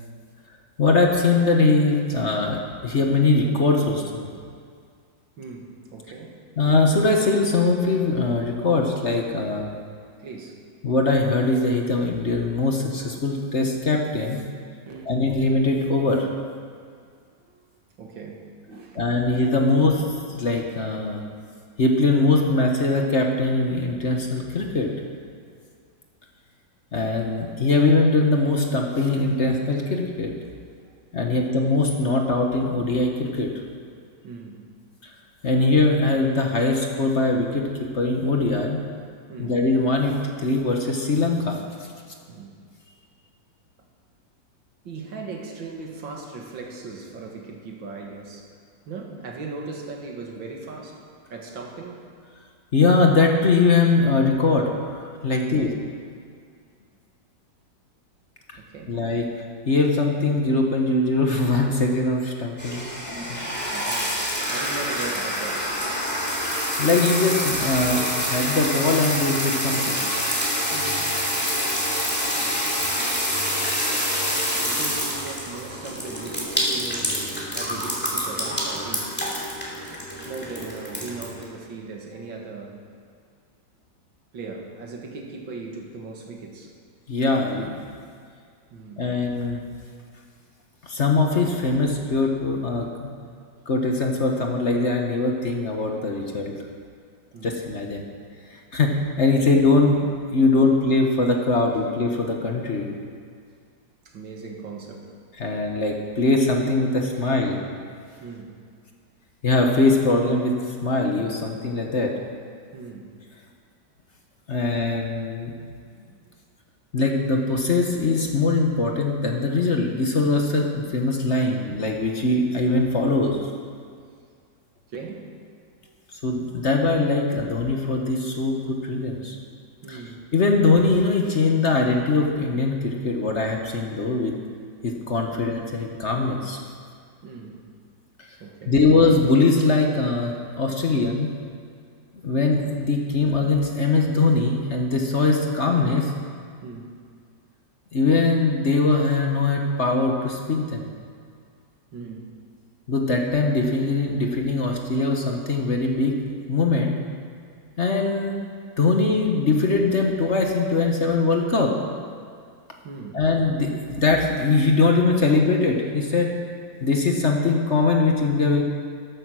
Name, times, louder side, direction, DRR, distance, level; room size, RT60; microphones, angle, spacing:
voice 1, 0.8-4.3 6.6-9.8 10.8-14.4 15.0-16.3 18.9-21.2 21.8-24.9 26.9-30.3 31.1-33.5 35.4-37.6 37.9-38.8 39.4-41.6 52.7-55.7 58.9-59.2 59.7-62.8 63.3-63.4 66.8-70.0 87.1-87.8 89.0-89.6 90.8-93.1 93.7-96.6 97.4-98.0 98.7-100.0 100.3-102.9 105.4-107.6 109.4-110.6 110.8-112.1 114.5-115.5 116.9-123.5 126.1-129.3 129.9-130.0 130.3-134.3 134.8-136.6 138.7-141.3 142.2-146.1 147.9-150.9 152.9-156.1 156.5-157.0 157.8-158.4 158.8-161.7 163.1-166.3 166.8-168.6, left 3 dB, 40° left, 2 dB, 1.3 m, -21 dB
voice 2, 5.4-6.4 10.2-10.6 14.9-15.2 17.5-17.6 18.0-19.1 30.9-31.0 33.9-34.6 39.3-39.6 42.3-42.6 44.8-48.5 48.9-51.0 51.3-52.1 55.3-55.6 58.6-59.0 63.7-64.2 64.5-65.7 70.7-71.3 73.4-73.5 74.6-79.2 80.2-82.8 84.3-86.7 88.7-89.1 97.3-97.6 104.1-105.1 105.5-105.6 107.4-107.6 108.2-108.6 112.7-113.1 116.3-116.4 124.9-125.2 125.8-125.9 129.8-130.3 135.3-135.5 137.2-137.6 138.4-138.7 146.6-147.0 151.9-152.3 162.8-163.2, right 4 dB, 85° right, 1 dB, 2.4 m, -38 dB
sound 1, 62.6-81.4, equal, 5° left, 2.5 m, -26 dB
13.5 x 11.0 x 6.3 m, 2.1 s
omnidirectional pair, 2.0 m